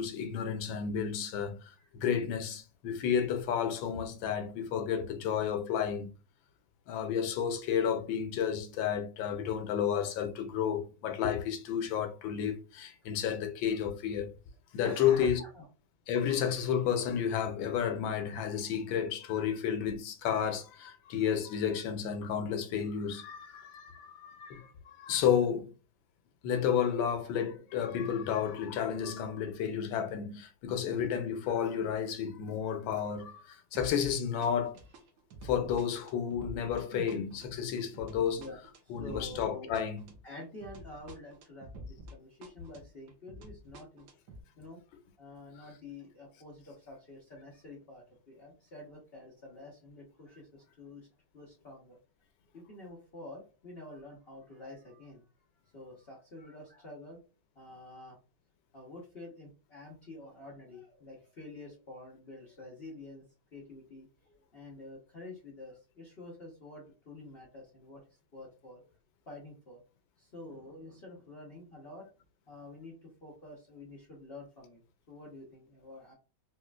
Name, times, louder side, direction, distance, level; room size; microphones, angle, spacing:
voice 1, 0.0-6.1 6.9-14.3 14.7-15.4 16.1-25.7 26.4-34.8 35.4-38.4 38.9-40.1, left 8 dB, 90° left, 1.4 m, -31 dB
voice 2, 14.8-15.7 36.9-37.1 38.4-38.6 38.8-39.7 40.2-44.1 44.6-44.8 45.2-51.1 51.3-52.0 52.5-55.2 55.6-57.2 57.5-58.2 58.7-63.2 63.5-68.0 68.3-68.9 69.3-69.8 70.2-72.1 72.5-74.8 75.1-76.1, left 2 dB, 60° left, 0.6 m, -48 dB
sound 1, 33.7-34.2 34.4-42.2 42.4-44.4, equal, 65° right, 0.9 m, -48 dB
4.1 x 2.4 x 2.2 m
omnidirectional pair, 2.0 m